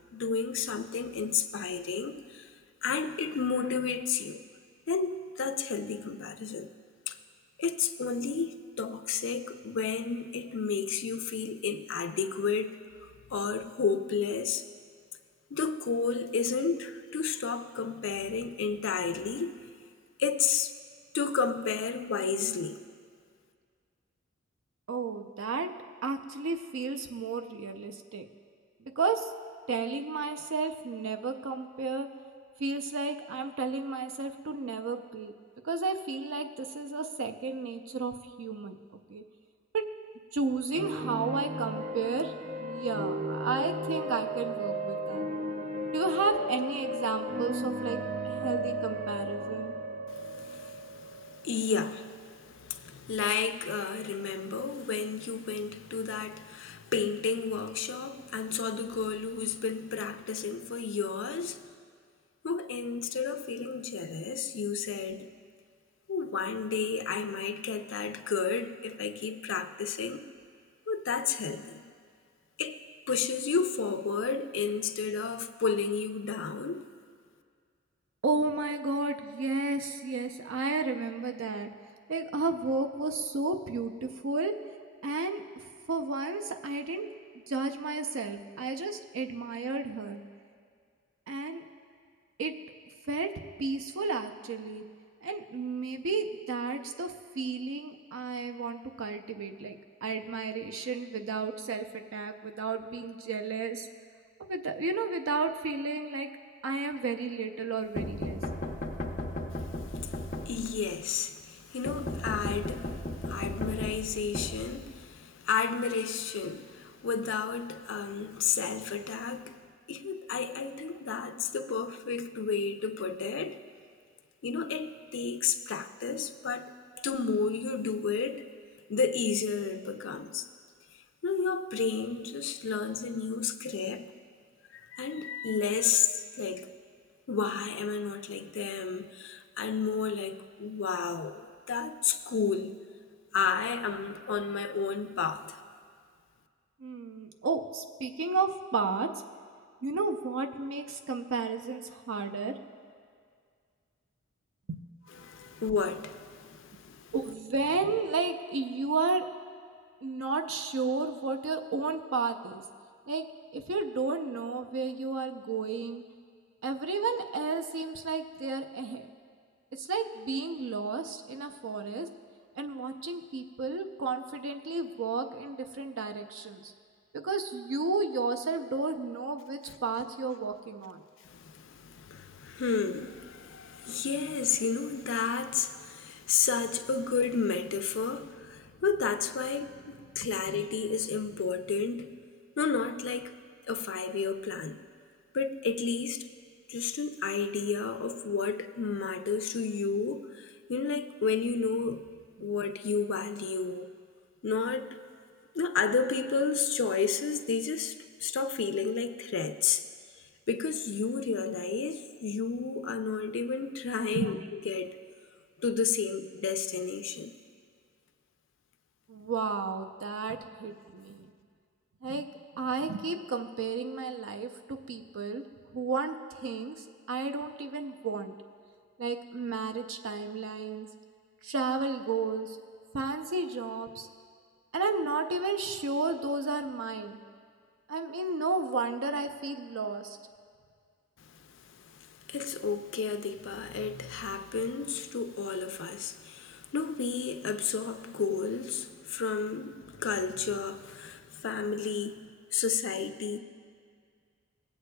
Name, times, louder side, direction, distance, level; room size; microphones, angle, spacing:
voice 1, 0.1-2.5 2.8-4.4 4.9-6.7 7.1-7.2 7.6-12.7 13.0-14.6 15.5-19.5 20.2-20.7 21.1-22.8 50.1-61.6 62.4-65.3 66.1-70.3 70.9-71.9 72.6-72.8 73.1-76.9 109.5-119.6 119.9-123.6 124.4-126.7 127.0-128.5 128.9-130.5 131.2-134.1 134.7-136.7 137.3-142.7 143.3-145.6 155.2-157.1 181.2-192.1 192.6-193.3 193.7-194.8 195.3-196.3 196.7-202.0 202.4-203.9 204.4-205.0 205.5-207.9 208.2-209.8 210.5-215.0 215.6-217.4 241.6-252.2 252.5-253.4, left 6 dB, 70° left, 0.5 m, -32 dB
voice 2, 24.9-25.7 26.0-28.3 28.8-29.3 29.7-32.1 32.6-35.3 35.6-39.2 39.7-39.9 40.3-42.3 42.6-45.3 45.9-49.7 78.2-81.7 82.1-84.6 85.0-87.1 87.5-90.2 91.3-91.6 92.4-92.5 93.1-94.9 95.2-99.8 100.0-103.9 104.4-106.3 106.6-108.4 146.8-149.1 149.8-152.6 154.7-154.8 157.1-159.3 160.0-162.6 163.1-163.2 163.5-166.0 166.6-169.1 169.7-172.1 172.6-176.7 177.1-181.0 190.2-190.3 214.1-214.4 219.1-221.3 222.0-222.3 222.5-225.4 225.7-228.3 229.0-230.9 231.4-232.6 232.9-234.1 234.7-237.2 237.9-240.2, right 4 dB, 90° right, 0.5 m, -32 dB
sound 1, 40.7-52.4, right 1 dB, 40° right, 0.5 m, -35 dB
sound 2, 108.0-110.9 111.9-115.2, left 1 dB, 40° left, 0.7 m, -36 dB
19.5 x 7.9 x 2.3 m
head